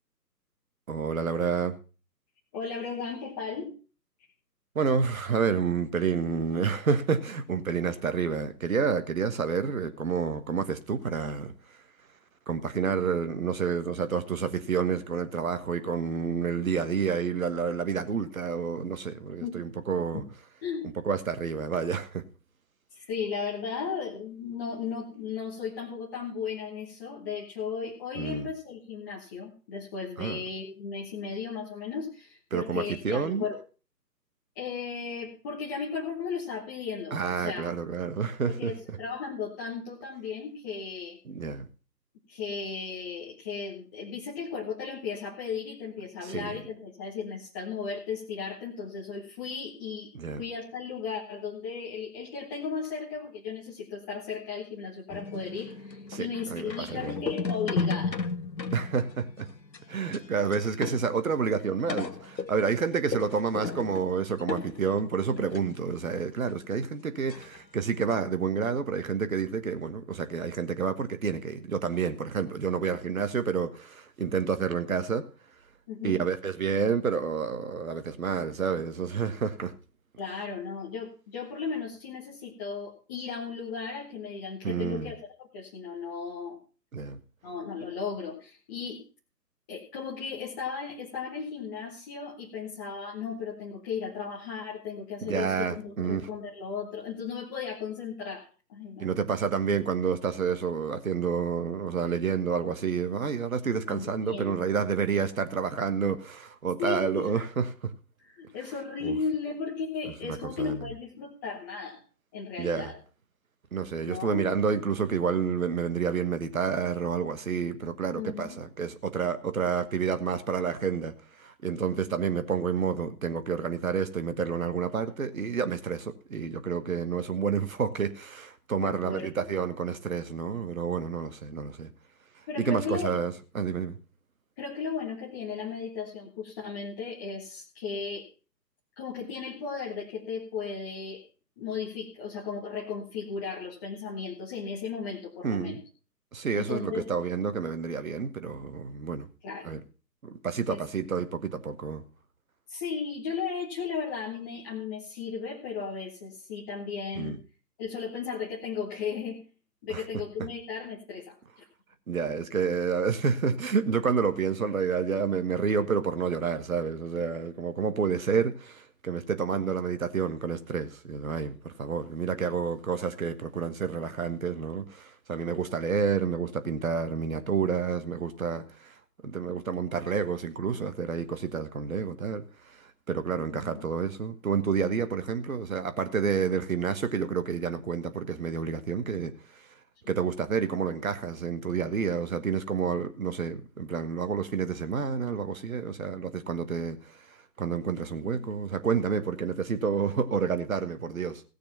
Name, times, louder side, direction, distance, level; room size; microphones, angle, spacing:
voice 1, 0.9-1.8 4.7-11.5 12.5-20.2 21.0-22.2 28.2-28.5 30.2-30.4 32.5-33.5 37.1-38.7 41.2-41.7 46.2-46.6 50.1-50.4 56.1-57.2 58.7-59.5 59.9-75.3 76.0-79.7 84.6-85.1 86.9-87.2 95.2-96.3 99.0-107.9 109.0-109.2 110.0-110.8 112.6-112.9 113.7-131.9 132.5-134.0 145.4-145.8 146.3-149.3 149.6-149.8 150.2-152.0 157.1-157.4 159.9-160.0 160.4-160.5 162.1-189.7 190.1-201.4, right 6 dB, 55° right, 1.4 m, -29 dB
voice 2, 2.5-3.7 19.4-19.6 20.6-21.0 22.9-33.6 34.6-37.7 38.4-41.2 42.3-50.1 50.4-58.2 75.9-76.2 80.2-86.6 87.4-89.0 89.7-99.1 103.9-104.5 106.8-107.4 108.2-112.0 112.3-113.0 114.0-114.4 118.2-118.6 128.8-129.3 132.5-133.2 134.6-138.3 139.0-141.2 141.6-145.8 146.5-147.1 149.4-149.7 150.7-150.8 152.7-157.4 157.8-159.4 159.8-161.6 183.5-183.9 198.0-198.5, left 6 dB, 10° left, 1.0 m, -35 dB
sound 1, 55.1-61.3 61.5-61.6 61.9-65.6 66.2-66.3 66.5-66.6 67.3-67.6 67.9-68.2, left 4 dB, 85° left, 1.0 m, -35 dB
16.5 x 6.8 x 5.7 m
figure-of-eight pair, 140°, 50 cm